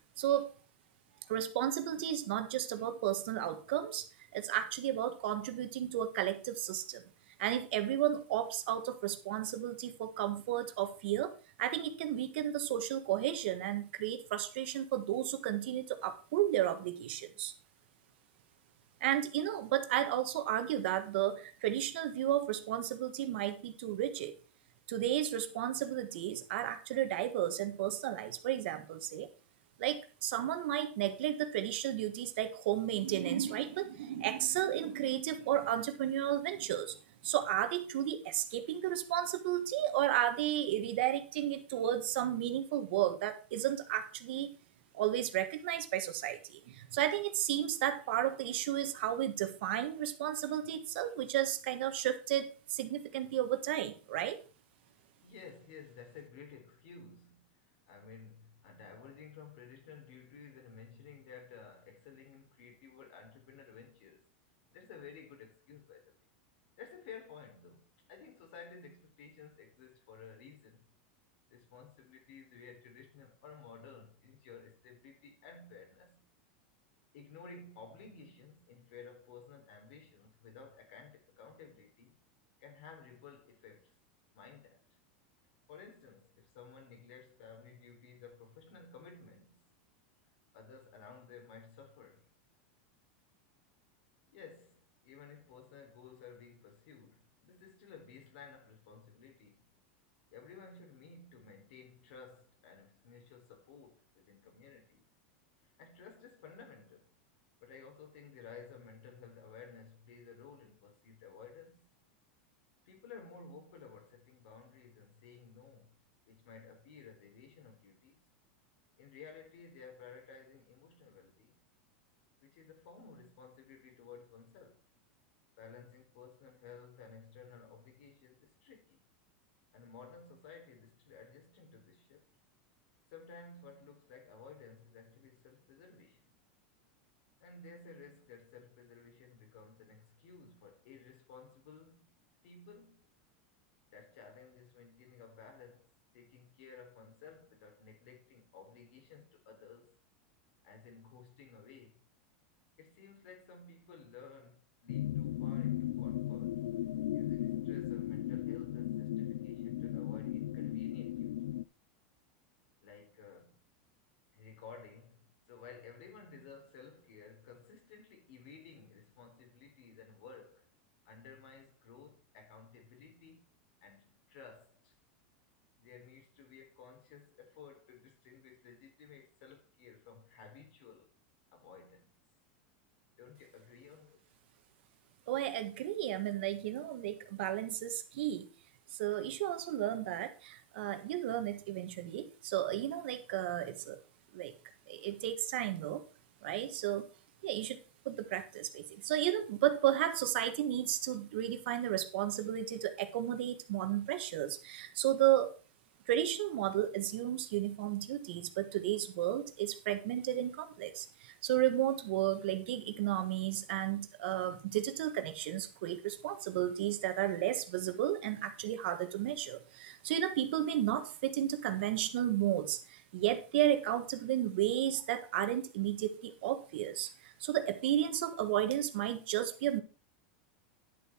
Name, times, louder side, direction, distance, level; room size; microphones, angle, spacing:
voice 1, 0.2-0.5 1.3-4.1 4.3-7.0 7.4-11.3 11.6-17.5 19.0-24.3 24.9-29.3 29.8-37.0 37.2-44.5 44.9-54.4 185.3-188.5 188.9-194.0 194.3-194.5 194.9-196.0 196.4-197.0 197.4-197.8 198.0-205.5 206.1-229.8, right 12 dB, 70° right, 1.5 m, -33 dB
voice 2, 55.2-57.5 57.9-64.2 64.7-66.3 66.8-70.9 71.5-76.2 77.1-82.2 82.6-83.9 84.3-84.8 85.7-89.7 90.5-92.3 94.3-99.8 100.3-105.1 105.8-107.1 107.6-111.9 112.9-115.9 116.3-118.2 119.0-121.6 122.4-124.8 125.6-129.0 129.7-132.3 133.1-136.3 137.4-142.1 142.4-143.0 143.9-145.9 146.1-150.0 150.6-152.0 152.8-156.6 157.1-161.6 162.8-163.6 164.3-170.7 171.0-173.5 173.8-174.9 175.8-181.1 181.5-182.1 183.1-184.2, left 5 dB, 65° left, 4.0 m, -54 dB
sound 1, 154.9-161.6, left 13 dB, 85° left, 0.4 m, -36 dB
11.0 x 7.2 x 4.5 m
supercardioid pair, 150°, 6 cm